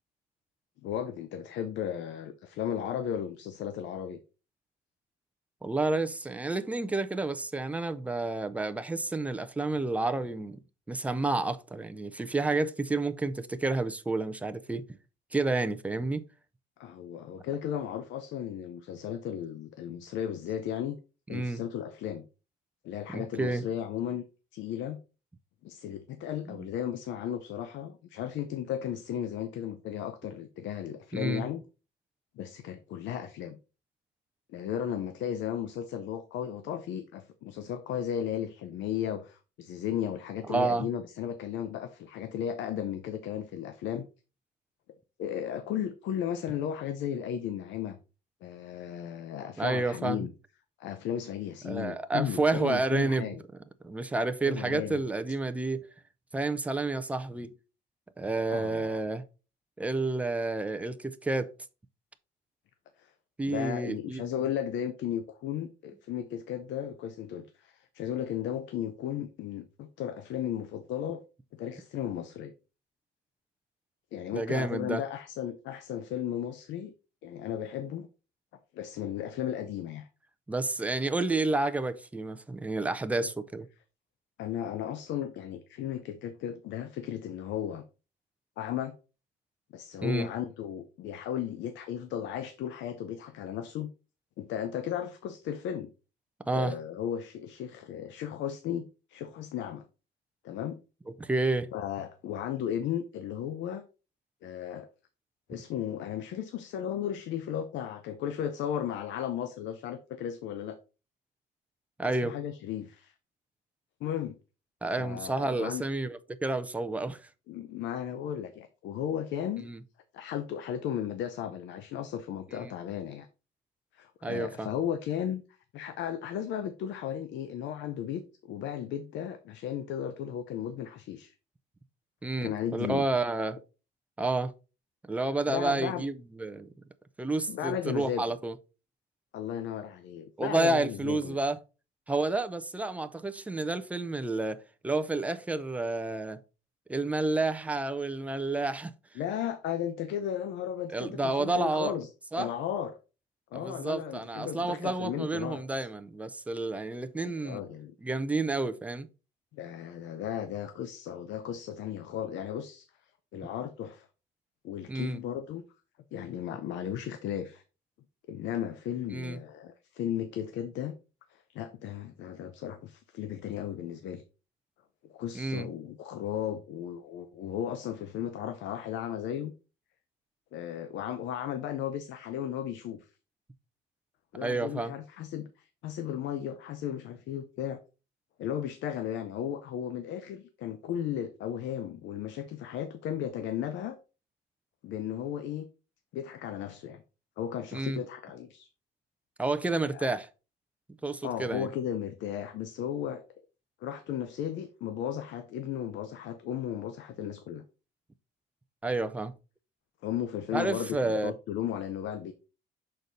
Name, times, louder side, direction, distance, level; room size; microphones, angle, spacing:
voice 1, 0.8-4.2 16.8-21.0 21.3-22.3 22.8-24.3 24.5-25.0 25.6-31.6 32.4-33.6 34.5-44.1 45.2-48.0 48.4-50.3 50.8-53.4 54.5-55.0 58.5-59.0 63.0-63.1 63.5-71.2 71.5-72.5 74.1-76.9 77.2-78.1 78.7-80.1 84.4-87.8 88.6-89.0 89.7-93.9 94.4-95.9 96.5-99.9 100.4-100.8 101.7-103.8 104.4-104.9 105.5-110.8 112.1-113.1 114.0-114.4 115.0-115.8 117.5-119.7 120.1-123.3 123.9-125.4 125.7-131.3 132.4-133.1 135.5-136.0 137.5-138.2 139.3-141.4 149.2-152.1 152.4-153.0 153.5-155.6 157.2-157.9 159.5-162.9 163.3-164.1 164.6-165.6 166.1-167.6 168.3-170.9 171.3-174.2 175.1-179.5 180.5-183.0 184.3-187.8 188.4-194.0 194.8-195.7 196.1-197.0 197.4-198.7 199.9-200.2 201.2-203.2 203.8-207.6 210.0-212.3, left 9 dB, 80° left, 0.6 m, -35 dB
voice 2, 5.6-10.6 10.9-14.8 15.3-16.2 21.3-21.6 23.1-23.6 26.5-26.7 31.1-31.5 40.5-40.9 49.6-50.2 51.7-53.3 53.8-55.9 56.3-57.5 58.2-59.2 59.8-61.5 63.4-64.3 74.3-75.0 80.5-83.7 90.0-90.3 96.4-96.7 101.2-101.7 112.0-112.4 114.8-117.2 119.6-119.8 122.5-122.7 124.2-124.7 132.2-133.6 134.2-134.5 135.0-136.7 137.2-138.5 140.4-141.6 142.1-146.4 146.9-148.9 150.9-151.9 152.3-152.5 153.5-157.6 158.0-159.1 164.9-165.2 169.1-169.4 175.3-175.7 184.4-184.9 197.7-198.0 199.4-200.3 201.0-201.7 208.8-209.3 210.5-211.3, right 2 dB, 5° right, 0.5 m, -30 dB
6.6 x 3.9 x 4.0 m
cardioid pair, 145°, 19 cm